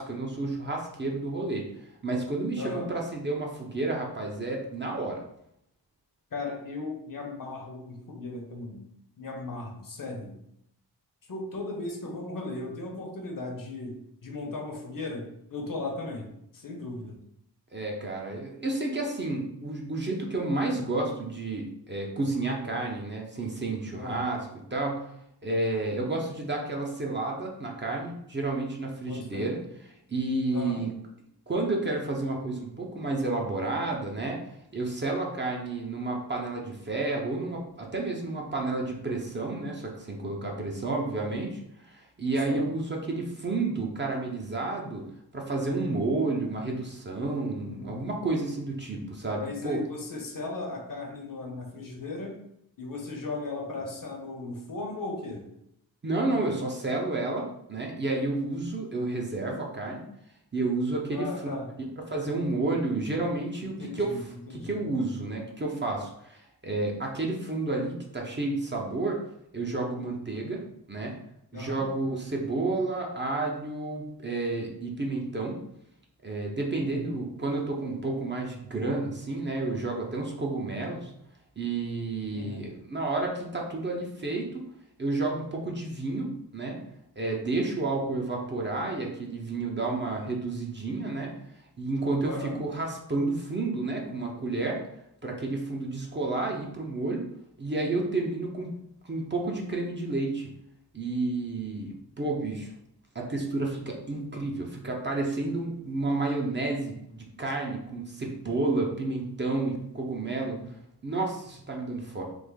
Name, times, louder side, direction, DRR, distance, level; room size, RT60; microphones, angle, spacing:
voice 1, 0.0-1.6 2.0-5.2 17.7-25.1 25.4-29.6 30.1-30.9 31.5-34.4 34.7-41.6 41.9-45.0 45.3-49.8 56.0-60.0 60.5-61.5 62.1-64.1 64.5-69.2 69.5-70.6 70.9-71.2 71.5-75.6 76.2-81.1 81.6-84.7 85.0-86.8 87.2-91.3 91.8-94.8 95.2-97.3 97.6-98.7 99.0-100.5 100.9-102.7 103.1-110.6 111.0-112.2, right 2 dB, 25° right, -1 dB, 0.7 m, -31 dB
voice 2, 2.5-2.9 6.3-8.8 9.2-10.3 11.3-16.3 16.5-17.2 23.9-24.2 25.9-26.2 29.0-29.6 30.5-30.9 42.5-42.7 47.7-48.1 49.4-52.4 52.8-55.5 61.1-61.7 63.6-64.2 64.5-64.8 71.5-71.9 76.8-77.1 82.3-82.7 92.3-92.6 110.6-110.7, left 3 dB, 50° left, 2 dB, 0.8 m, -37 dB
3.4 x 2.0 x 3.5 m, 0.75 s
cardioid pair, 70°, 42 cm